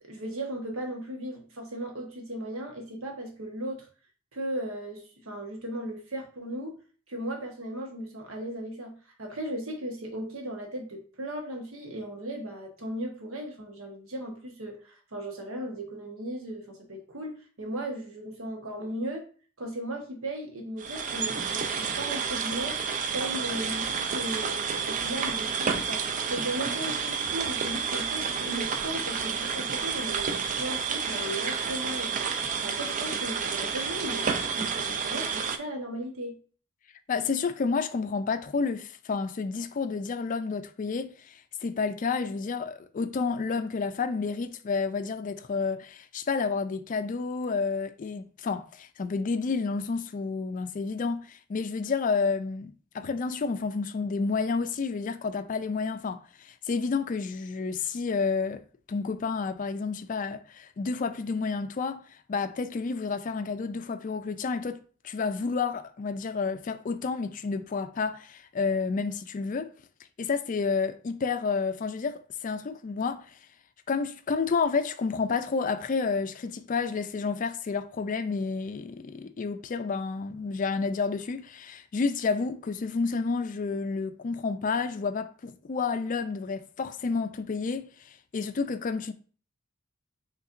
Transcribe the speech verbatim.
je veux dire, on ne peut pas non plus vivre forcément au-dessus de ses moyens et c'est pas parce que l'autre peut, heu, su enfin, justement le faire pour nous, que moi personnellement je me sens à l'aise avec ça. Après je sais que c'est OK dans la tête de plein, plein de filles et en vrai, bah, tant mieux pour elles. Enfin, j'ai envie de dire en plus, heu, enfin, j'en sais rien, elles économisent, heu, enfin ça peut être cool. Mais moi, je je me sens encore mieux quand c'est moi qui paye et de me dire que je suis pas entre guillemets «dans le» que au final je suis enfin, que je me fais aussi souffrir, je me dis que des fois je me prends parce que juste à côté ça me coïncide dans les restaurants et tout. Après je pense que je devrais pas dire mais mais pour moi c'est ça la normalité. Bah, c'est sûr que moi, je comprends pas trop le, f- enfin, ce discours de dire l'homme doit tout payer. C'est pas le cas. Et je veux dire, autant l'homme que la femme méritent, bah, on va dire, d'être, euh, je sais pas, d'avoir des cadeaux. Euh, et, enfin, c'est un peu débile dans le sens où, ben, c'est évident. Mais je veux dire, euh, après, bien sûr, on fait en fonction des moyens aussi. Je veux dire, quand t'as pas les moyens, enfin, c'est évident que je, si euh, ton copain a, par exemple, je sais pas, deux fois plus de moyens que toi, bah, peut-être que lui voudra faire un cadeau deux fois plus gros que le tien et toi, tu vas vouloir, on va dire, euh, faire autant, mais tu ne pourras pas, euh, même si tu le veux. Et ça, c'est euh, hyper. euh, Enfin, je veux dire, c'est un truc où moi, comme, comme toi, en fait, je comprends pas trop. Après, euh, je critique pas, je laisse les gens faire, c'est leur problème. Et, et au pire, ben, j'ai rien à dire dessus. Juste, j'avoue que ce fonctionnement, je le comprends pas. Je vois pas pourquoi l'homme devrait forcément tout payer. Et surtout que, comme tu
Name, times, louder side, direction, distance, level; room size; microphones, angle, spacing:
voice 1, 0.0-3.9 4.3-6.8 7.1-19.3 19.6-22.8 23.1-32.2 32.6-34.3 34.5-36.4, right 1 dB, 85° right, 1.2 m, -36 dB
sound 1, 20.8-35.6, right 6 dB, 40° right, 0.4 m, -30 dB
voice 2, 37.1-41.3 41.6-58.6 58.9-62.0 62.3-69.7 70.2-73.3 73.9-89.1, left 4 dB, 40° left, 0.3 m, -30 dB
5.5 x 3.2 x 2.5 m
head